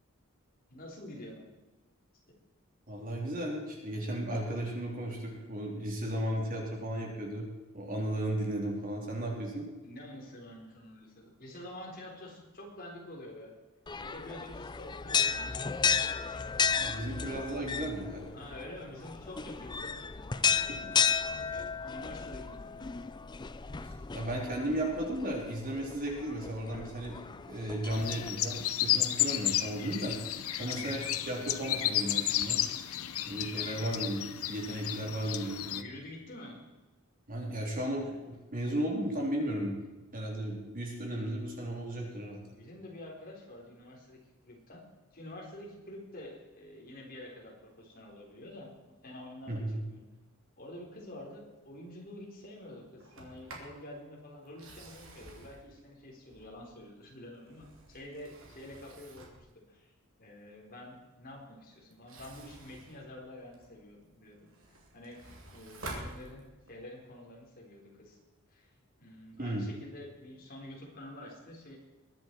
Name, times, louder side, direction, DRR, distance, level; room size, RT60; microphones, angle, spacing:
voice 1, 0.7-1.4 2.3-2.4 9.8-13.5 14.0-16.2 17.0-17.3 18.3-20.0 20.3-20.9 21.5-22.9 30.6-30.8 35.7-36.6 42.5-44.2 44.5-44.8 45.1-48.7 49.0-50.0 50.6-59.9 60.2-65.2 65.5-68.2 68.5-68.7 69.0-71.8, left 1 dB, 45° left, -1 dB, 3.9 m, -48 dB
voice 2, 2.9-7.5 7.7-9.6 16.8-18.4 23.8-27.2 27.5-30.2 30.6-32.6 33.3-35.8 37.3-39.8 40.1-42.4 49.5-49.8 69.4-69.7, right 1 dB, 40° right, -1 dB, 3.6 m, -35 dB
sound 1, 13.9-28.3, left 6 dB, 20° left, 0.5 m, -33 dB
sound 2, 27.9-35.8, left 12 dB, 85° left, 0.7 m, -32 dB
Sliding door, 53.0-53.8 54.5-56.8 57.3-59.5 61.9-63.8 64.3-66.8, right 2 dB, 65° right, 3.1 m, -49 dB
21.5 x 10.5 x 4.6 m, 1.1 s
head